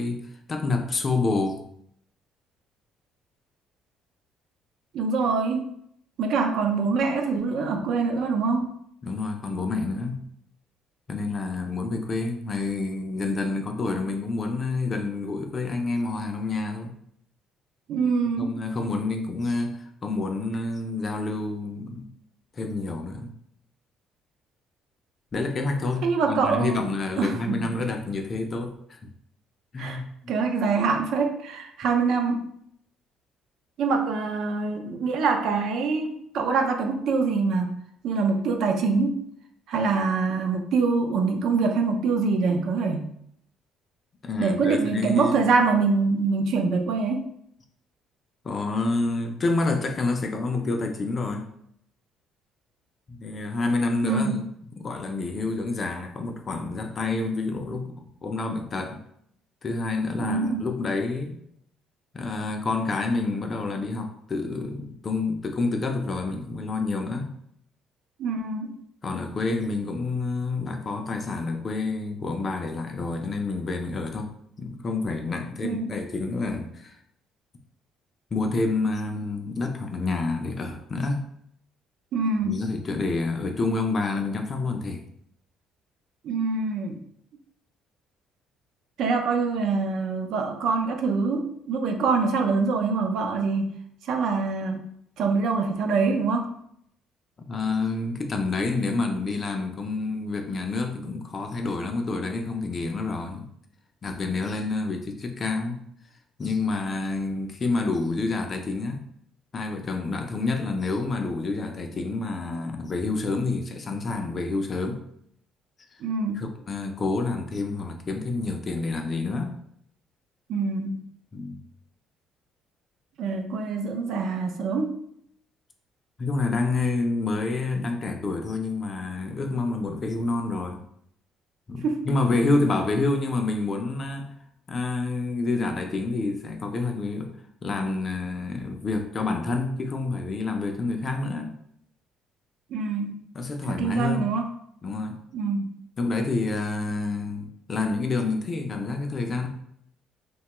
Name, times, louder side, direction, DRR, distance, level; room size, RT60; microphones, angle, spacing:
voice 1, 0.0-1.6 9.0-10.3 11.1-17.0 18.4-22.1 22.5-23.3 25.3-29.0 29.7-30.3 44.2-45.4 48.4-51.5 53.1-54.4 54.8-59.0 59.6-61.4 62.1-67.3 69.0-77.0 78.3-81.3 82.4-85.0 97.5-103.5 104.0-105.8 106.4-109.1 109.5-115.0 116.3-119.6 121.3-121.6 126.2-130.8 131.7-134.3 134.7-137.3 137.6-141.5 143.3-144.3 144.8-145.2 146.0-149.5, left 3 dB, 30° left, 4 dB, 0.4 m, -28 dB
voice 2, 4.9-5.7 6.2-8.8 17.9-18.6 26.0-26.9 27.2-27.7 29.8-30.0 30.3-32.5 33.8-37.7 38.0-39.2 39.7-43.1 44.4-47.3 54.0-54.4 60.2-60.6 68.2-68.7 75.6-75.9 82.1-82.6 86.2-87.0 89.0-93.7 94.1-94.9 95.2-96.5 116.0-116.5 120.5-121.0 123.2-125.0 131.8-132.1 142.7-143.3 143.7-144.5 145.3-145.7, right 4 dB, 65° right, 4 dB, 0.4 m, -25 dB
2.9 x 2.2 x 2.9 m, 0.70 s
cardioid pair, 135°, 0 cm